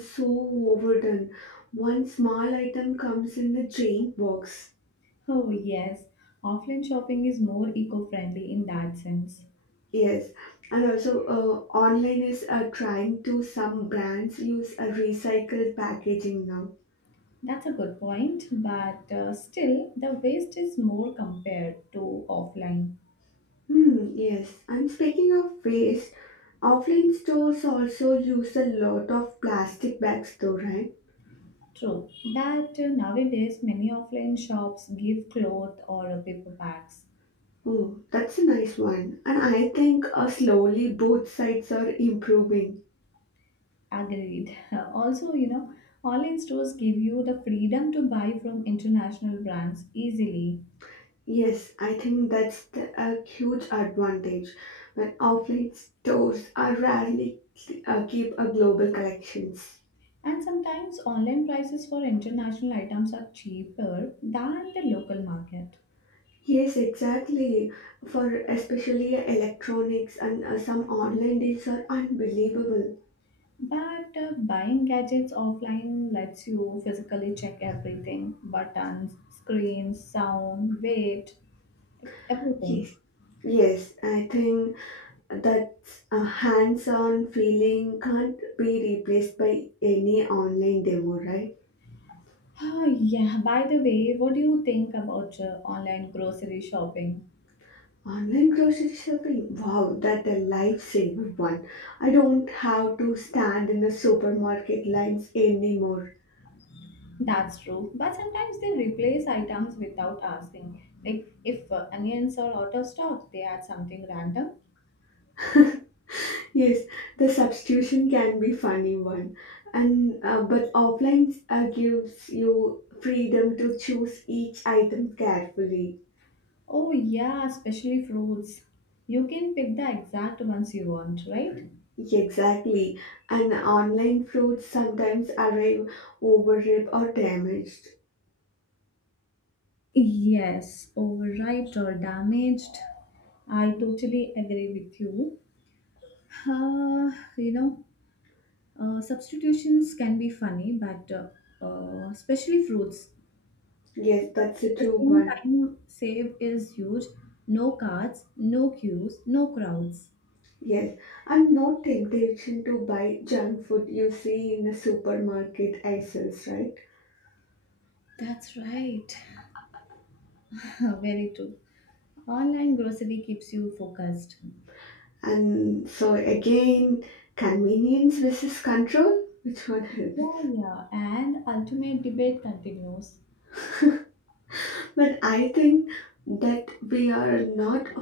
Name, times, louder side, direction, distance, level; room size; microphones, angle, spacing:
voice 1, 0.0-4.6 9.9-16.7 23.7-26.3 26.6-30.9 37.6-42.8 51.3-55.7 56.0-57.3 57.6-59.7 66.5-72.9 77.7-77.8 82.0-82.3 82.7-82.8 83.4-91.5 98.0-106.1 115.4-115.8 116.1-125.9 132.0-137.7 153.9-155.3 160.6-166.7 174.7-174.9 175.2-179.2 179.5-180.1 183.5-184.0 184.5-188.0, left 1 dB, 80° left, 2.7 m, -24 dB
voice 2, 5.3-6.0 6.4-9.5 17.4-22.9 31.4-31.5 31.7-36.9 43.9-45.8 46.0-50.7 60.2-65.7 73.6-79.1 79.5-81.3 82.3-82.9 91.9-92.2 92.6-97.2 106.5-114.5 126.7-128.6 129.1-131.8 139.9-143.0 143.5-145.4 146.0-147.8 148.8-151.3 151.6-153.0 154.4-154.5 154.8-157.2 157.5-160.0 168.2-169.4 170.5-171.5 172.3-174.7 180.2-183.2, left 2 dB, 55° left, 1.3 m, -28 dB
8.2 x 8.0 x 3.0 m
head